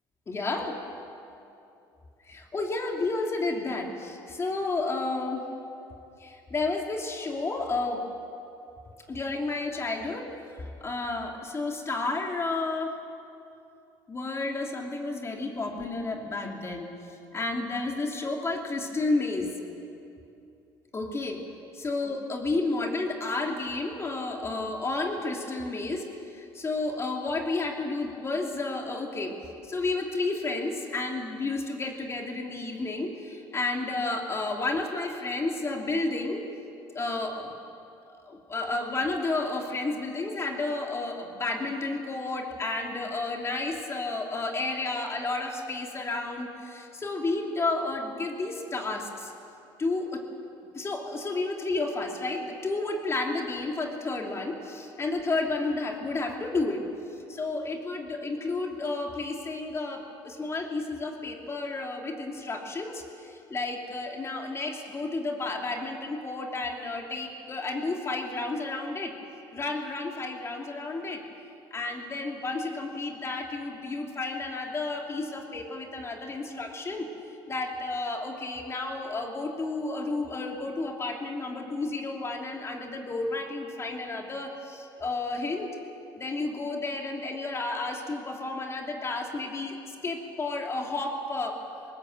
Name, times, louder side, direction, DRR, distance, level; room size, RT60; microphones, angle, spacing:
voice 1, 0.3-0.8 2.2-5.5 6.2-8.0 9.1-10.3 10.8-13.0 14.1-16.9 17.3-19.6 20.9-29.4 29.6-36.4 36.9-37.5 38.2-49.3 49.8-50.2 50.7-56.9 57.3-69.1 69.5-71.2 71.7-77.1 77.5-85.7 86.1-91.6, left 3 dB, 30° left, 1 dB, 2.9 m, -31 dB
20.0 x 19.0 x 7.9 m, 2.7 s
supercardioid pair, 95°, 9 cm